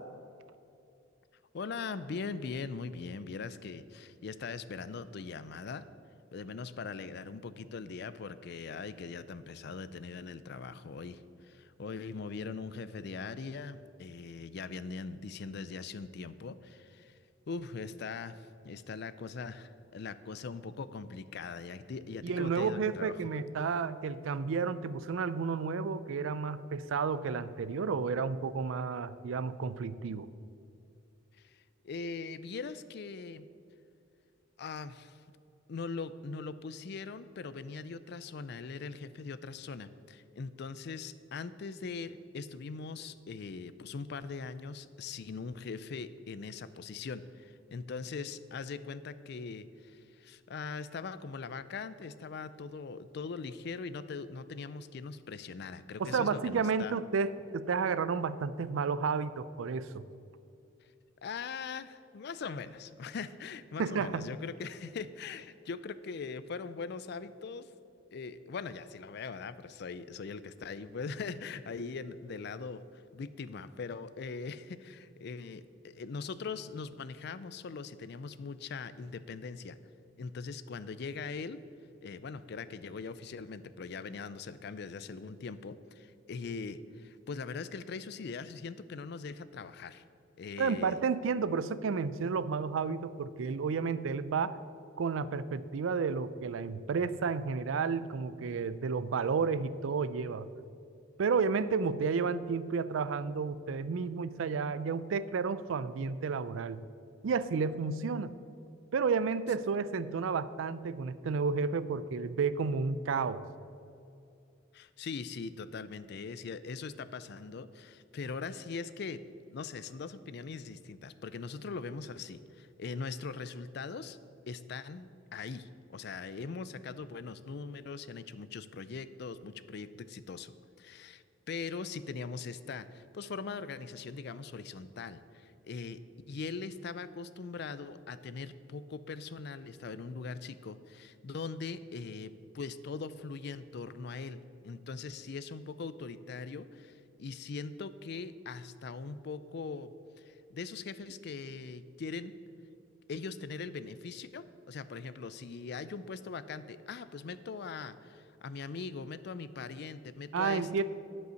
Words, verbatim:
Hola, bien, bien, muy bien. Vieras que ya estaba esperando tu llamada, de menos para alegrar un poquito el día, porque, ay, qué día tan pesado he tenido en el trabajo hoy. Hoy movieron un jefe de área, eh, ya venían diciendo desde hace un tiempo. Uf, está, está la cosa, la cosa un poco complicada. ¿Y a ti, y a ti Y el cómo te ha ido nuevo en el jefe que me trabajo? está, que el cambiaron, ¿te pusieron alguno nuevo que era más pesado que el anterior o era un poco más, digamos, conflictivo? Eh, vieras que ah, no lo, no lo pusieron, pero venía de otra zona, él era el jefe de otra zona. Entonces, antes de él, estuvimos eh, pues un par de años sin un jefe en esa posición. Entonces, haz de cuenta que ah, estaba como la vacante, estaba todo, todo ligero y no, te- no teníamos quien nos presionara. Creo O que sea, eso es lo que nos básicamente está. ustedes, ustedes agarraron bastantes malos hábitos por eso. Ah, más o menos, más o menos. Yo creo que, yo creo que fueron buenos hábitos. Eh, bueno, ya sí lo veo, ¿verdad? Pero soy, soy el que está ahí, pues, ahí en, del lado víctima. Pero eh, eh, eh, nosotros nos manejábamos solos y teníamos mucha independencia. Entonces, cuando llega él, eh, bueno, que era que llegó ya oficialmente, pero ya venía dándose el cambio desde hace algún tiempo, eh, pues la verdad es que él trae sus ideas y siento que no nos deja trabajar. No, en parte Eh, entiendo, por eso es que menciono los malos hábitos, porque él obviamente él va con la perspectiva de lo que la empresa en general, como que de los valores y todo lleva. Pero obviamente como ustedes ya llevan tiempo ya trabajando ustedes mismos, o sea, ya, ya ustedes crearon su ambiente laboral y así les funciona. Pero obviamente eso desentona bastante con este nuevo jefe porque él ve como un caos. Sí, sí, totalmente. Es, eso está pasando, pero ahora sí es que, no sé, son dos opiniones distintas, porque nosotros lo vemos así. Eh, nuestros resultados están ahí. O sea, hemos sacado buenos números, se han hecho muchos proyectos, mucho proyecto exitoso. Pero sí teníamos esta pues, forma de organización, digamos, horizontal. Eh, y él estaba acostumbrado a tener poco personal, estaba en un lugar chico, donde eh, pues todo fluye en torno a él. Entonces sí es un poco autoritario y siento que hasta un poco de esos jefes que quieren ellos tener el beneficio. O sea, por ejemplo, si hay un puesto vacante, ah, pues meto a, a mi amigo, meto a mi pariente, meto a Ah, esto. entiendo.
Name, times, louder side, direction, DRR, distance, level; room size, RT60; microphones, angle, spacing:
voice 1, 1.5-5.8 6.3-17.2 17.5-23.1 31.4-33.4 34.6-35.2 35.7-56.9 61.2-67.7 68.1-79.8 80.2-81.6 82.0-90.0 90.4-91.0 114.7-119.2 119.5-124.2 124.5-136.0 136.3-152.3 153.1-160.8, left 4 dB, 55° left, 14 dB, 0.4 m, -41 dB
voice 2, 22.2-30.3 56.0-60.0 63.8-64.3 90.6-94.6 95.0-100.5 101.2-106.8 107.2-108.4 108.9-113.4 160.3-160.8, right 5 dB, 80° right, 15 dB, 0.4 m, -31 dB
10.5 x 5.5 x 6.3 m, 2.6 s
head